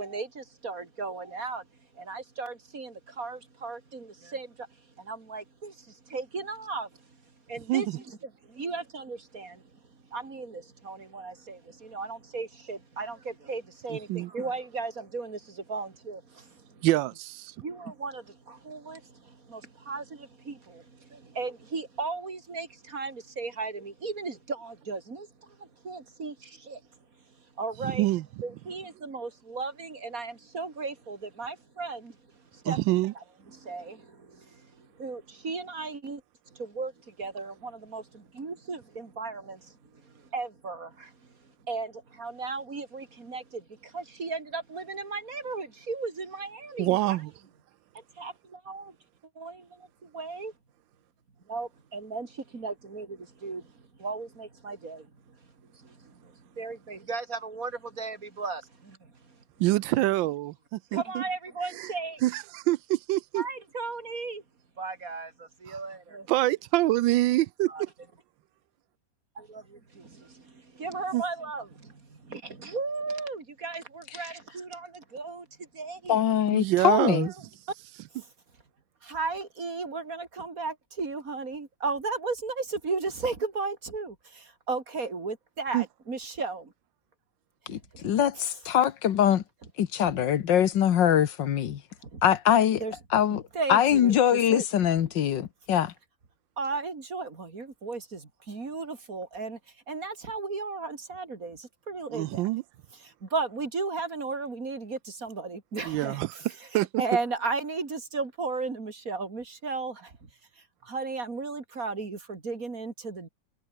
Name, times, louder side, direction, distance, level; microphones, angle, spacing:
voice 1, 0.0-1.6 2.1-4.5 5.1-5.7 6.1-6.9 7.5-8.0 8.6-9.5 10.1-15.4 15.7-16.2 17.6-18.2 18.5-19.0 19.5-19.6 19.9-20.0 20.5-20.6 21.3-25.3 25.8-26.3 26.7-26.8 27.6-28.1 28.4-32.1 32.7-32.8 33.7-34.0 35.0-36.2 36.6-36.9 37.2-38.0 38.3-39.6 40.3-40.9 41.7-41.9 42.2-43.4 43.9-47.2 48.2-48.3 48.7-48.9 49.4-49.6 50.1-50.5 51.5-52.3 52.5-53.2 53.4-53.6 54.0-55.0 56.6-57.7 58.0-58.6 60.9-62.2 63.3-64.4 64.8-65.3 65.6-66.2 67.7-67.8 69.4-69.6 70.8-71.7 72.3-74.9 75.1-75.4 75.8-76.2 77.2-77.3 79.1-84.1 84.7-86.6 92.8-93.0 93.3-94.6 96.6-98.2 98.5-99.6 99.9-101.6 101.9-102.4 103.3-106.2 106.7-109.9 110.9-113.3, right 4 dB, 45° right, 3.3 m, -35 dB
voice 2, 16.8-17.5 27.8-28.2 32.7-33.1 46.8-47.3 59.6-61.2 61.8-61.9 62.2-63.4 66.3-67.7 71.1-71.2 76.5-77.3 85.7-85.8 102.1-102.6 105.9-106.3 106.7-106.9, right 17 dB, 85° right, 1.3 m, -25 dB
voice 3, 76.1-77.3 87.7-89.4 89.8-91.8 92.2-92.8 93.1-93.4 93.7-95.9, left 10 dB, 75° left, 1.8 m, -23 dB
omnidirectional pair, 2.0 m